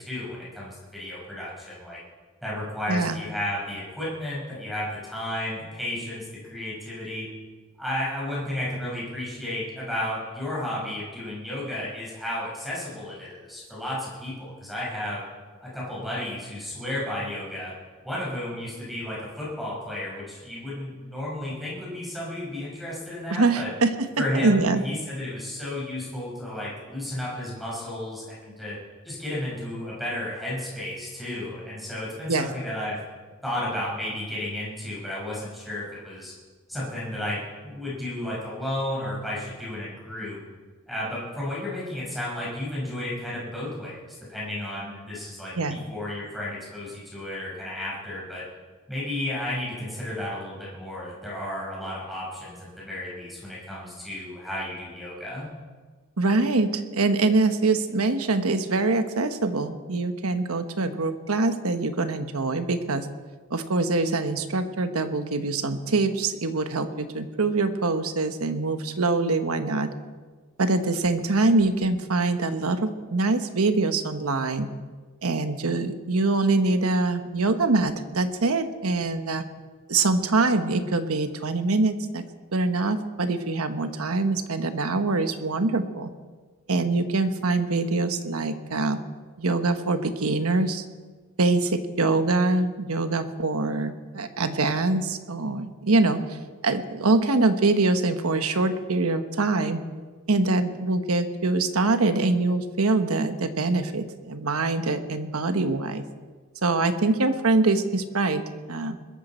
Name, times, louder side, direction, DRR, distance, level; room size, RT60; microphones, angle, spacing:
voice 1, 0.0-2.0 2.4-7.3 7.8-15.3 15.6-17.7 18.0-23.7 24.2-28.8 29.0-33.0 33.4-36.3 36.7-40.4 40.9-44.0 44.3-45.5 45.9-48.4 48.9-55.5, left 1 dB, ahead, -6 dB, 4.9 m, -33 dB
voice 2, 2.9-3.2 23.3-24.8 32.3-32.5 45.6-45.8 56.2-63.1 63.5-69.9 70.6-74.7 75.2-79.5 79.9-82.2 82.5-86.1 86.7-89.0 89.4-90.8 91.4-96.4 96.6-99.8 100.3-106.0 106.6-109.0, right 3 dB, 85° right, 8 dB, 1.1 m, -24 dB
21.5 x 13.0 x 4.4 m, 1.4 s
head